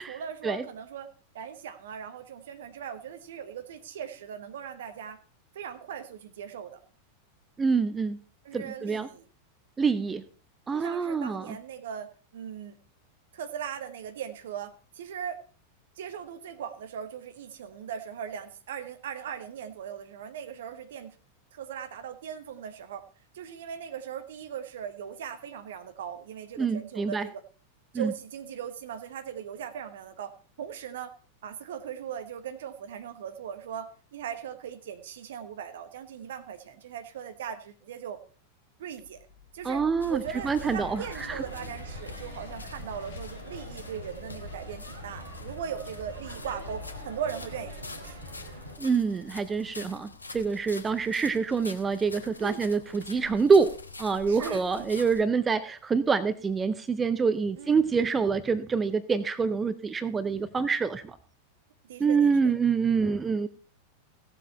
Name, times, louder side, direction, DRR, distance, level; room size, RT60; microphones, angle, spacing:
voice 1, 0.1-5.2 5.5-6.8 8.4-9.2 10.7-12.8 13.3-15.4 16.0-21.1 21.5-23.1 23.3-27.4 27.9-31.1 31.4-38.2 38.8-39.2 39.5-48.2 49.8-50.0 52.4-52.8 54.3-54.9 57.6-57.8 61.9-62.5, right 8 dB, 60° right, 10 dB, 1.2 m, -39 dB
voice 2, 7.6-8.2 8.5-9.1 9.8-10.2 10.7-11.6 26.6-27.3 27.9-28.1 39.6-41.4 48.8-53.7 54.0-61.2 62.0-63.5, right 5 dB, 15° right, 14 dB, 0.6 m, -26 dB
sound 1, 39.0-48.1, left 4 dB, 60° left, 1.7 m, -50 dB
sound 2, 40.0-55.2, left 3 dB, 80° left, 1.1 m, -46 dB
sound 3, 40.2-48.8, equal, 80° right, 4.1 m, -43 dB
16.5 x 7.4 x 4.1 m, 0.40 s
figure-of-eight pair, 90°, 0 cm